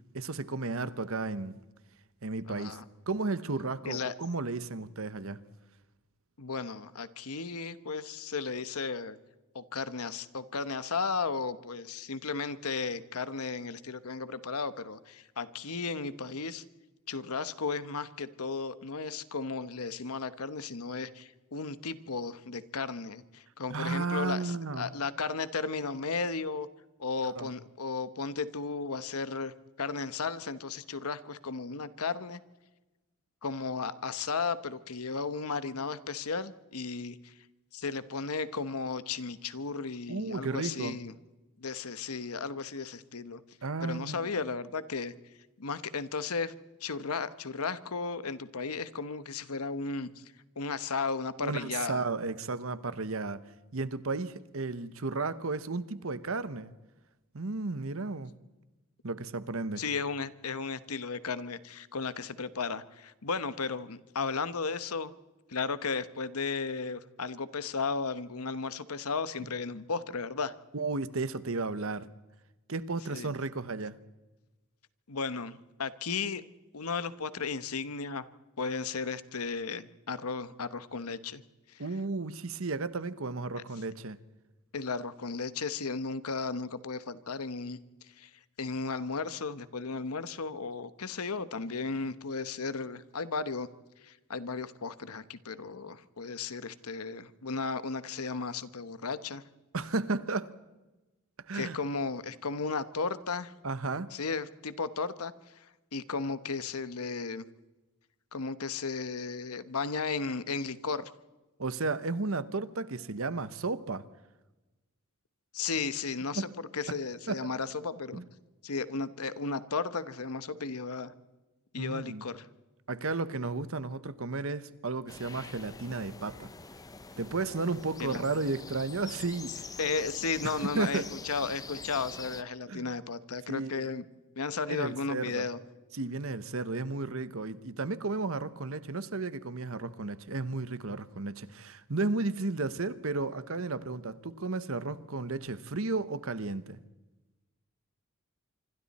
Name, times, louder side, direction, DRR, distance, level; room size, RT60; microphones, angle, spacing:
voice 1, 0.1-1.6 2.2-2.8 3.1-5.4 23.7-24.9 27.2-27.5 40.1-41.0 43.6-44.3 51.4-53.4 53.7-56.7 57.3-58.3 59.0-59.8 70.7-72.1 72.7-74.0 81.8-84.2 99.7-100.5 101.5-101.8 103.6-104.1 111.6-114.0 116.3-116.5 117.3-117.4 118.1-118.3 121.8-122.2 122.9-126.5 127.2-129.7 130.7-131.1 132.7-132.9 133.5-133.9 134.7-135.4 135.9-146.8, right 3 dB, 65° right, 15 dB, 1.0 m, -33 dB
voice 2, 2.5-2.8 3.8-4.1 6.4-9.2 9.5-16.6 17.1-26.7 27.0-29.5 29.8-32.4 33.4-37.3 37.7-41.1 41.6-43.4 43.8-45.1 45.6-46.5 46.8-52.0 59.8-65.1 65.5-70.5 73.1-73.4 75.1-76.4 76.7-78.3 78.6-81.4 81.7-81.8 84.7-87.8 88.2-88.3 88.6-93.7 94.0-99.4 101.5-103.5 104.1-105.7 105.9-107.4 108.3-111.1 115.5-116.5 116.7-118.2 118.6-121.1 121.7-122.5 128.0-128.2 129.8-134.0 134.4-135.6, left 4 dB, 85° left, 14 dB, 1.1 m, -34 dB
sound 1, 125.1-132.4, left 4 dB, 15° left, 0.7 m, -45 dB
26.0 x 25.0 x 4.3 m, 1.1 s
head